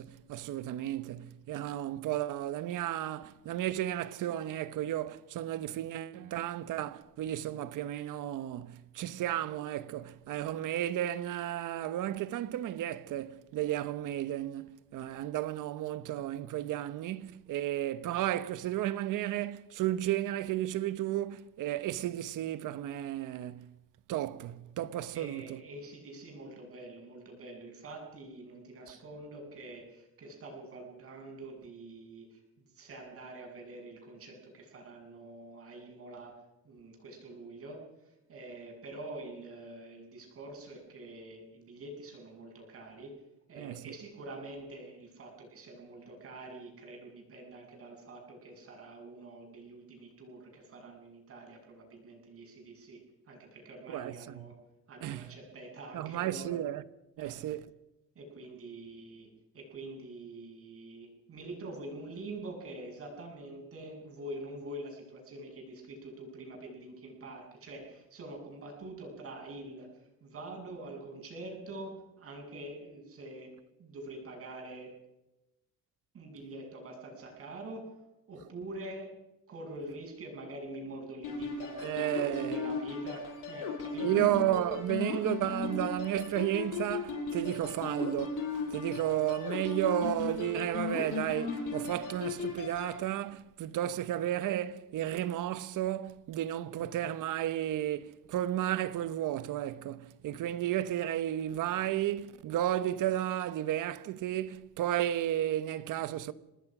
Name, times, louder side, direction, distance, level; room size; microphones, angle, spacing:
voice 1, 0.0-23.7 24.1-25.6 43.6-43.9 53.9-54.5 55.0-55.3 55.9-56.8 57.2-57.6 81.8-82.7 84.0-106.3, right 13 dB, 80° right, 1.2 m, -33 dB
voice 2, 25.1-36.3 36.6-43.1 43.5-54.5 54.9-56.6 57.2-57.3 58.1-59.3 59.5-73.5 73.8-74.9 76.1-77.8 78.3-79.1 79.5-84.3, right 2 dB, 45° right, 8.0 m, -45 dB
sound 1, 81.2-92.9, left 5 dB, 80° left, 6.2 m, -36 dB
26.5 x 19.5 x 6.2 m
cardioid pair, 165°, 31 cm